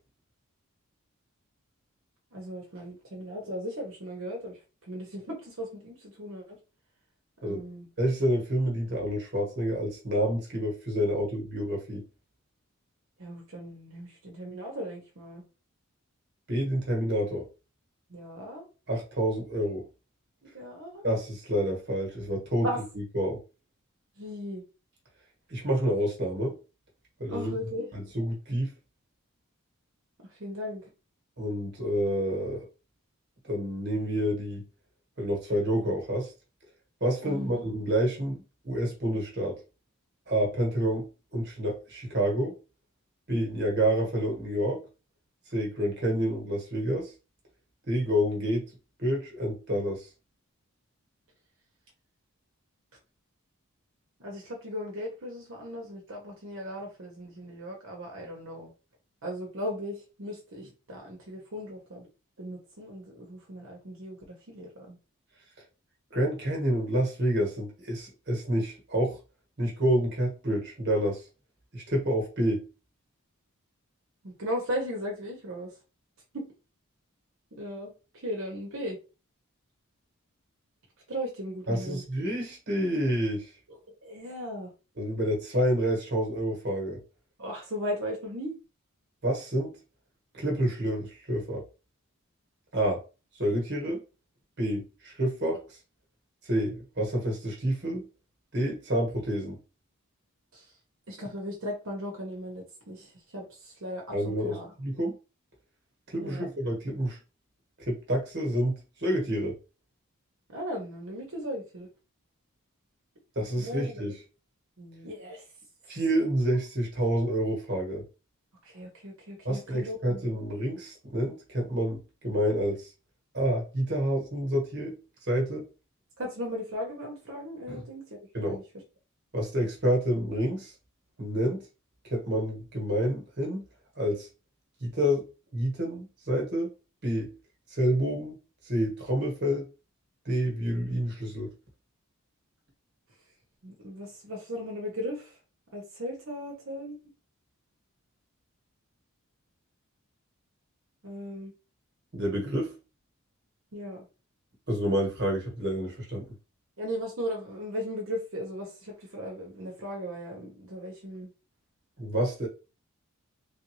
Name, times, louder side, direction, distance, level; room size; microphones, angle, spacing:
voice 1, 2.3-6.6 7.4-7.9 11.1-11.3 13.2-15.4 18.1-18.7 20.5-21.0 22.6-22.8 24.2-24.6 27.3-27.9 30.2-30.8 37.2-37.6 54.2-58.7 59.2-62.1 62.4-65.0 74.2-75.7 76.3-76.5 77.6-79.0 81.1-82.0 84.0-84.7 87.4-88.6 100.5-100.7 101.1-104.7 106.2-106.5 110.5-111.9 113.5-114.0 114.8-115.4 118.6-120.5 126.2-128.6 143.6-145.4 145.7-147.0 151.0-151.5 153.7-154.1 156.8-161.3, equal, 65° right, 0.9 m, -37 dB
voice 2, 8.0-12.0 16.5-17.4 18.9-19.8 21.0-22.7 23.1-23.4 25.5-26.6 27.2-27.5 27.9-28.7 31.4-32.6 33.5-34.6 35.2-36.3 37.0-39.6 40.3-41.1 41.3-42.5 43.3-44.8 45.5-47.1 47.9-48.6 49.0-50.1 66.1-69.2 69.6-71.2 71.7-72.7 81.7-83.5 85.0-87.0 89.2-89.7 90.3-91.6 92.7-93.0 93.4-94.0 94.6-95.6 96.5-98.0 98.5-99.6 104.1-105.1 106.1-107.2 107.9-109.6 113.3-114.1 115.9-118.0 119.4-122.9 123.3-125.0 125.3-125.6 127.7-127.8 128.3-128.6 129.3-130.7 131.2-131.6 132.1-133.6 134.0-134.3 134.8-135.2 135.5-136.7 137.0-137.3 137.7-138.3 138.7-139.6 140.2-141.5 152.1-152.7 154.7-156.2 162.0-162.5, equal, 50° right, 1.3 m, -28 dB
3.4 x 2.6 x 3.0 m
head